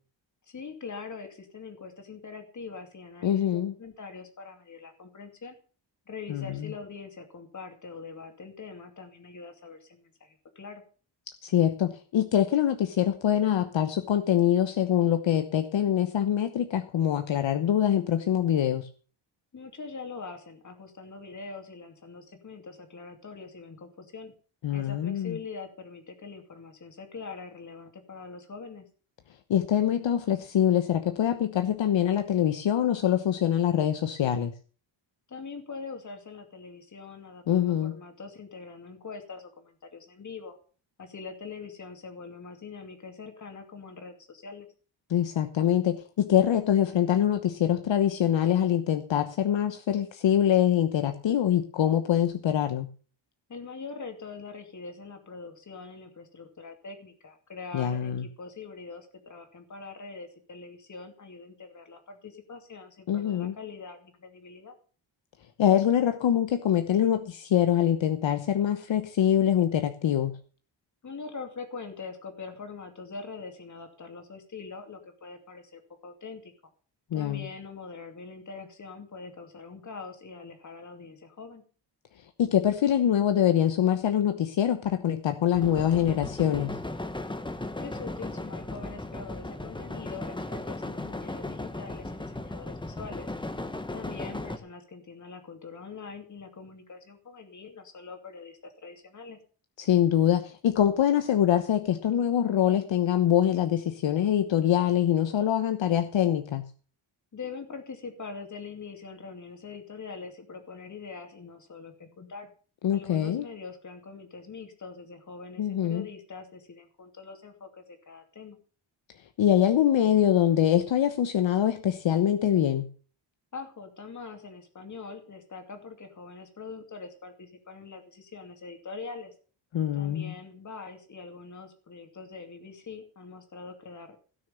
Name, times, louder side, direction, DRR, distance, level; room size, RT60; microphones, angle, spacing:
voice 1, 0.4-5.6 6.1-10.8 19.5-24.3 24.7-28.8 35.3-40.6 41.0-44.7 53.5-64.7 71.0-76.5 77.1-81.6 87.8-93.3 93.9-99.4 107.3-112.5 112.9-118.6 123.5-129.3 129.9-134.2, left 4 dB, 40° left, 5 dB, 2.6 m, -43 dB
voice 2, 3.2-3.7 6.3-6.7 11.4-18.9 24.6-25.4 29.5-34.5 37.5-37.9 45.1-52.9 57.7-58.2 63.1-63.6 65.6-70.4 77.1-77.5 82.4-86.8 99.8-106.6 112.8-113.4 115.6-116.1 119.4-122.9 129.7-130.3, left 10 dB, 70° left, 8 dB, 1.1 m, -24 dB
sound 1, 85.5-94.6, left 2 dB, 10° left, 1.1 m, -36 dB
16.5 x 6.6 x 7.0 m, 0.39 s
wide cardioid pair, 165°, 47 cm